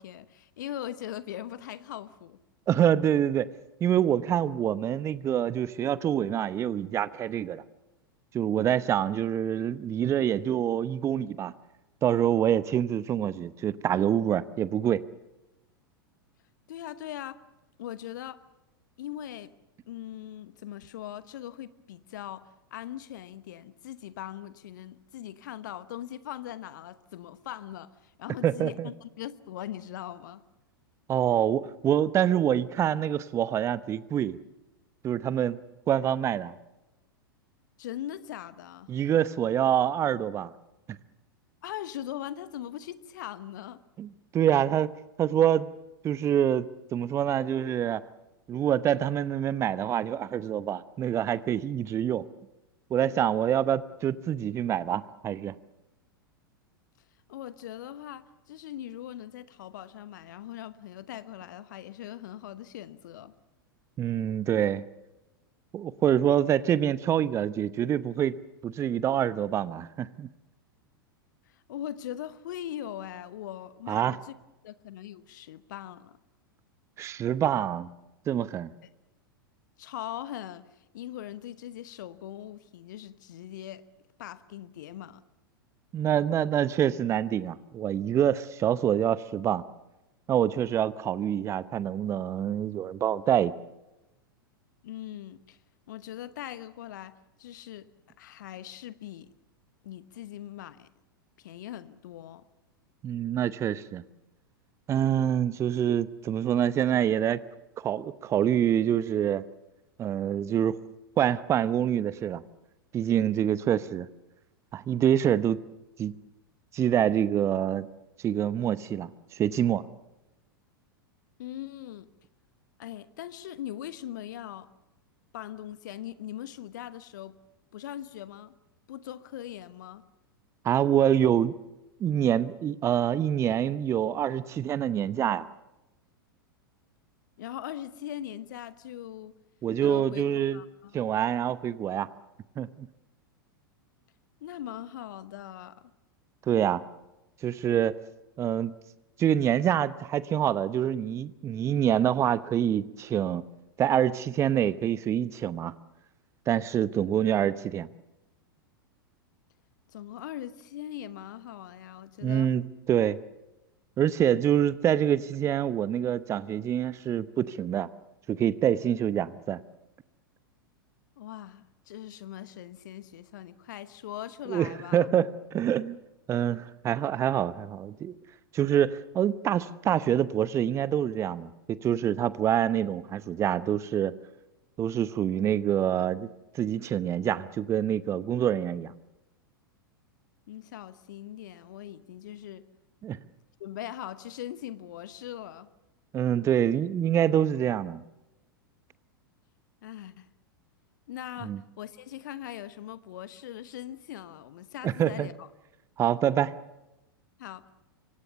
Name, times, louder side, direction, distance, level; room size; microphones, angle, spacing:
voice 1, 0.0-2.4 16.7-17.4 17.8-18.4 19.0-19.5 19.9-30.4 37.8-38.9 41.6-43.8 57.3-63.3 71.5-74.3 74.6-76.2 79.8-83.9 84.2-85.2 94.8-95.6 95.9-97.9 98.2-99.3 99.8-100.9 101.4-102.4 121.4-122.1 122.8-124.7 125.3-127.4 127.7-128.5 128.9-130.1 137.4-139.4 139.8-141.0 144.4-145.9 159.9-162.5 171.2-175.1 190.5-192.7 193.6-195.7 199.8-200.3 201.1-205.5 207.4-207.7, left 12 dB, 55° left, 1.1 m, -40 dB
voice 2, 2.7-3.5 3.8-7.6 8.3-11.5 12.0-15.0 28.4-28.9 31.1-34.4 35.0-35.6 35.9-36.5 38.9-40.5 40.9-41.0 44.0-44.9 45.2-45.7 46.0-48.0 48.5-52.2 52.9-55.5 64.0-64.8 65.7-68.4 68.6-70.3 73.9-74.2 77.0-77.9 78.3-78.7 85.9-89.6 90.3-93.5 103.0-104.0 104.9-107.4 107.8-109.4 110.0-110.8 111.2-112.4 112.9-114.1 114.7-115.6 116.0-116.2 116.7-117.9 118.2-119.8 130.6-131.5 132.0-135.5 139.6-140.6 140.9-142.1 142.6-142.9 146.5-146.8 147.4-148.0 148.4-148.7 149.2-153.4 153.8-155.7 156.5-157.9 162.2-163.2 164.0-167.9 168.3-169.6 174.5-176.0 176.3-178.1 178.5-184.1 184.8-186.3 186.5-188.9 193.0-193.2 196.1-198.0 201.4-201.6 204.8-205.3 206.0-206.5, right 10 dB, 25° right, 0.8 m, -26 dB
26.0 x 24.5 x 7.0 m
figure-of-eight pair, 95°, 12 cm